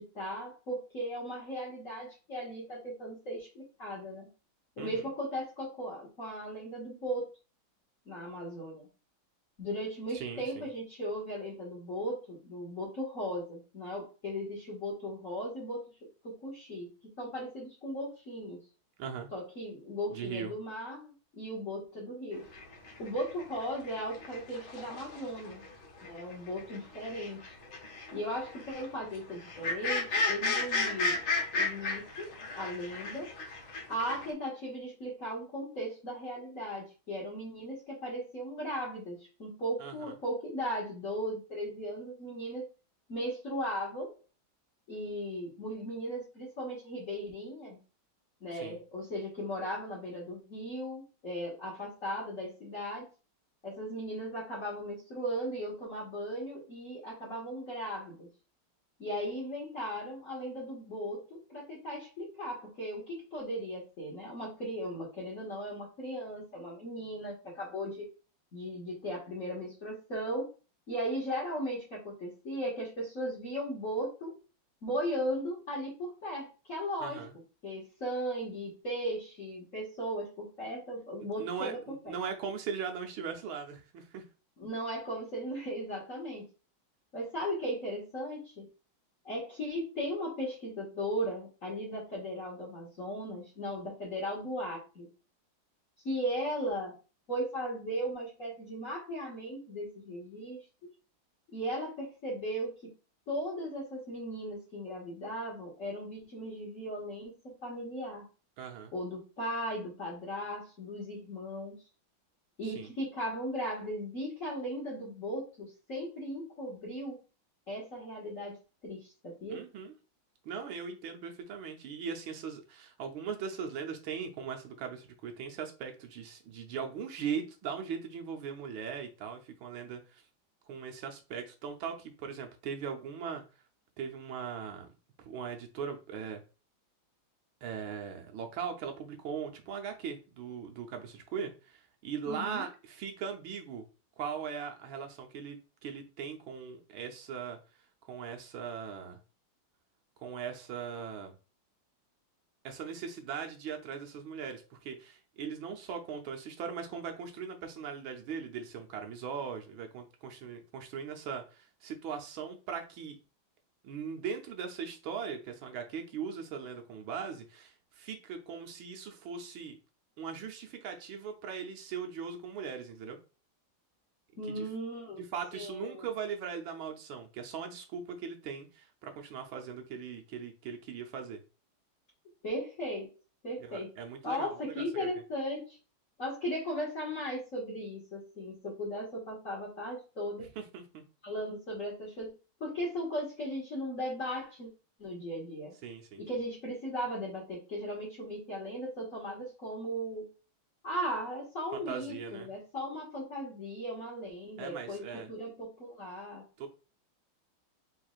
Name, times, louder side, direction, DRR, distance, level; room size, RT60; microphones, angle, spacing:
voice 1, 0.0-4.3 4.8-7.3 8.1-8.9 9.6-15.9 16.2-16.9 17.2-18.6 19.3-22.5 23.0-25.6 26.0-27.4 28.1-31.2 31.5-33.3 33.9-42.7 43.1-44.1 44.9-47.8 48.4-53.1 53.6-58.3 59.0-68.1 68.5-70.5 70.9-74.4 74.8-77.2 77.6-82.2 84.6-86.5 87.1-88.7 89.2-95.1 96.0-96.9 97.3-100.6 101.5-102.9 103.3-108.3 108.9-111.8 112.6-117.2 117.7-118.6 118.8-119.6 142.2-142.6 174.4-175.2 175.5-176.1 182.4-183.1 183.4-183.9 184.2-185.8 186.2-190.5 191.2-192.3 192.6-194.7 195.0-195.7 196.2-200.3 200.8-206.4, equal, 40° left, -6 dB, 1.7 m, -37 dB
voice 2, 4.8-5.1 10.1-10.7 19.0-19.3 20.1-20.5 39.8-40.1 48.5-48.8 77.0-77.3 81.4-84.2 108.6-108.9 112.7-112.9 119.5-119.9 120.4-130.2 130.7-133.4 134.0-134.9 135.2-136.4 137.6-143.9 144.2-147.6 148.0-149.2 150.2-151.3 152.6-163.2 163.8-169.8 170.2-173.2 174.6-174.7 175.2-181.4 183.6-185.1 190.6-191.0 195.8-196.2 201.7-202.5 204.6-205.3 206.6-206.7, right 6 dB, 75° right, 4 dB, 1.6 m, -39 dB
sound 1, 22.5-25.7 26.0-34.3, left 3 dB, 60° left, 1.7 m, -34 dB
4.5 x 4.3 x 2.4 m, 0.32 s
omnidirectional pair, 2.2 m